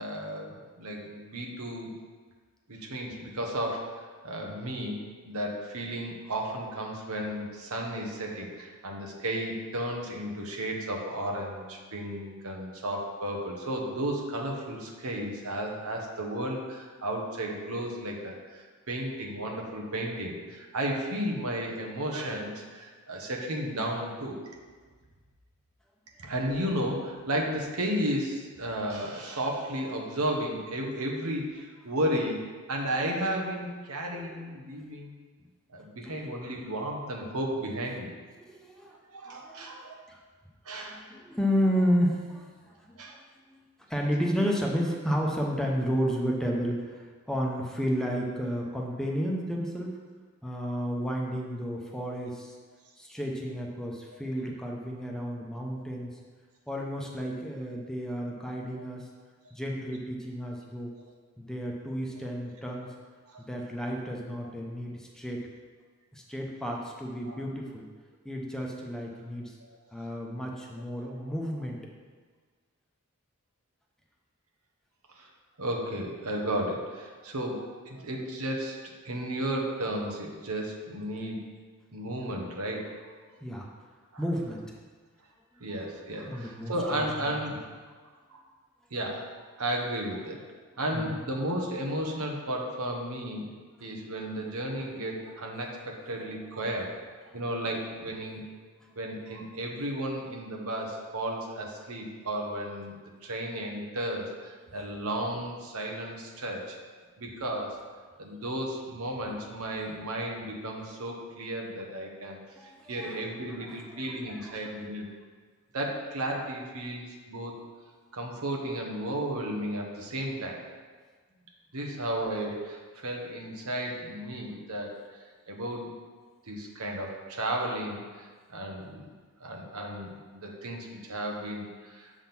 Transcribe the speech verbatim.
uh, like be too, which means because of uh, me, that feeling often comes when sun is setting and the sky turns into shades of orange, pink and soft purple. So those colorful skies, as, as the world outside glows like a painting, wonderful painting, I feel my emotions uh, settling down too. And you know, like the sky is uh, softly absorbing ev- every worry, and I have been carrying, leaving uh, behind only warmth and hope behind me. Mm, and it is not just amazing how sometimes roads we travel on feel like uh, companions themselves, uh, winding the forests, stretching across field, curving around mountains, almost like uh, they are guiding us, gently teaching us though their twists and turns, that life does not uh, need straight straight paths to be beautiful. It just like needs uh, much more movement. Okay, I got it. So it, it's just, in your terms, it just need movement, right? Yeah, movement. Yes, yes. The So most and important and thing. yeah, I agree with that. Mm. And the most emotional part for me is when the journey get unexpectedly quiet. You know, like when in, when in everyone in the bus falls asleep, or when the train enters a long silent stretch, because those moments my mind becomes so clear that I can hear every little feeling inside me. That clarity feels both comforting and overwhelming at the same time. This is how I felt inside me, that about this kind of traveling, and and and the things which have been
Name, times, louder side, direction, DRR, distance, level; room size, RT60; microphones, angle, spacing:
voice 1, 0.0-2.0 2.7-5.0 5.2-24.4 26.2-32.4 32.7-35.1 35.7-38.1 39.1-39.9 40.6-41.0 43.0-43.1 58.7-58.8 63.3-63.4 67.2-67.4 69.6-69.8 71.0-71.1 75.1-75.3 75.6-78.8 79.0-81.5 81.9-83.1 84.1-84.2 85.6-87.7 88.3-88.4 88.9-89.3 89.6-90.4 90.8-93.5 93.8-97.0 97.3-98.4 99.0-103.0 103.2-106.8 107.2-107.8 108.2-112.4 112.9-115.1 115.7-117.6 118.1-120.6 121.7-125.2 125.5-125.9 126.5-129.1 129.4-132.1, right 1 dB, 85° right, 0 dB, 1.2 m, -33 dB
voice 2, 34.1-34.4 36.0-36.1 38.4-39.0 39.3-39.7 40.1-40.2 40.8-42.5 42.8-43.4 43.9-50.0 50.4-52.5 53.0-56.1 56.7-59.1 59.5-60.9 61.4-62.9 63.4-65.5 66.1-67.9 68.2-69.5 69.9-71.8 83.4-83.7 84.2-84.6 86.3-87.1 90.9-91.1 93.8-93.9 112.5-113.2 113.7-113.8 114.3-114.5, equal, 5° left, -1 dB, 0.7 m, -32 dB
7.2 x 3.7 x 5.9 m, 1.5 s
head